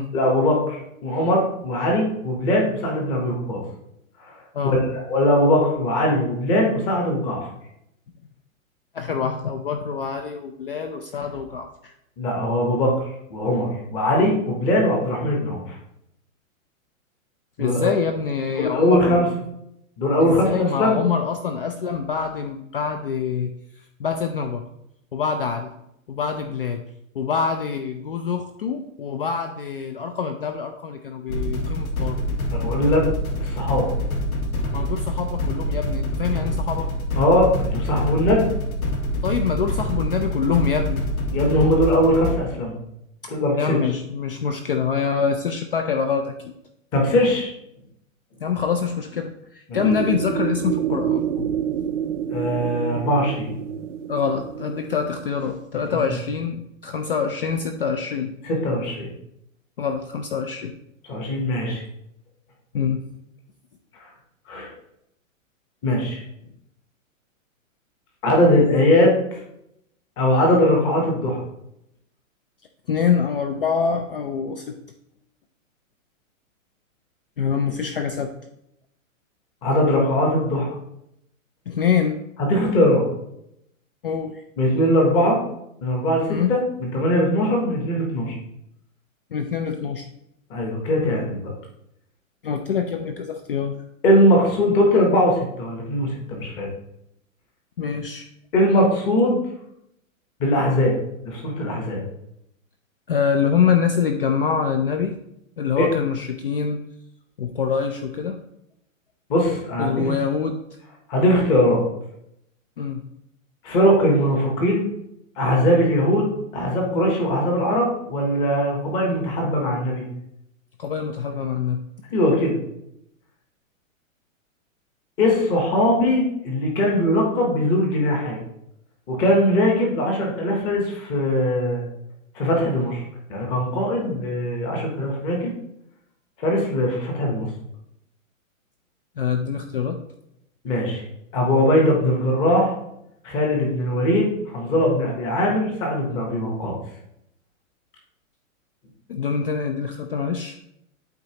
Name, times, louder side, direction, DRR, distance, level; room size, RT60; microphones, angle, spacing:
voice 1, 0.1-3.6 4.2-4.4 4.6-7.5 12.2-12.9 13.3-15.8 17.6-17.9 18.6-19.2 20.0-21.0 32.5-33.0 33.4-34.0 37.1-38.5 41.3-42.8 43.3-43.8 46.9-47.5 49.7-49.8 52.3-53.5 55.9-56.0 58.4-59.1 61.1-61.8 64.5-64.7 65.8-66.2 68.2-69.4 70.2-71.4 79.6-80.7 82.4-83.1 84.6-85.4 85.8-88.4 90.5-91.5 94.0-96.7 98.5-99.4 100.4-101.0 101.2-102.0 105.8-105.9 109.3-110.1 111.1-111.8 113.6-114.9 115.4-120.0 122.1-122.6 125.2-128.4 129.1-131.9 132.3-133.0 133.3-135.5 136.4-137.5 140.6-141.0 141.3-142.7 143.2-146.7, left 1 dB, 10° left, 0 dB, 0.8 m, -20 dB
voice 2, 8.9-11.9 17.6-19.3 20.2-24.6 25.1-25.7 26.1-26.8 27.1-32.2 34.7-36.9 39.2-41.1 43.2-46.5 48.4-51.5 54.1-58.4 59.8-60.7 62.7-63.0 72.9-74.8 77.4-78.3 81.7-82.2 84.0-84.4 86.3-86.5 89.3-90.1 92.4-93.8 97.8-98.3 103.1-105.2 105.6-106.8 107.4-108.4 109.8-110.6 112.8-113.0 120.8-121.8 139.2-140.0 149.1-150.6, left 6 dB, 45° left, 6 dB, 0.5 m, -25 dB
sound 1, 31.3-42.4, left 1 dB, 85° left, 1.8 m, -26 dB
No Longer, 49.8-55.3, right 9 dB, 60° right, 0.6 m, -28 dB
11.5 x 3.9 x 2.8 m, 0.79 s
hypercardioid pair, 170°, 41 cm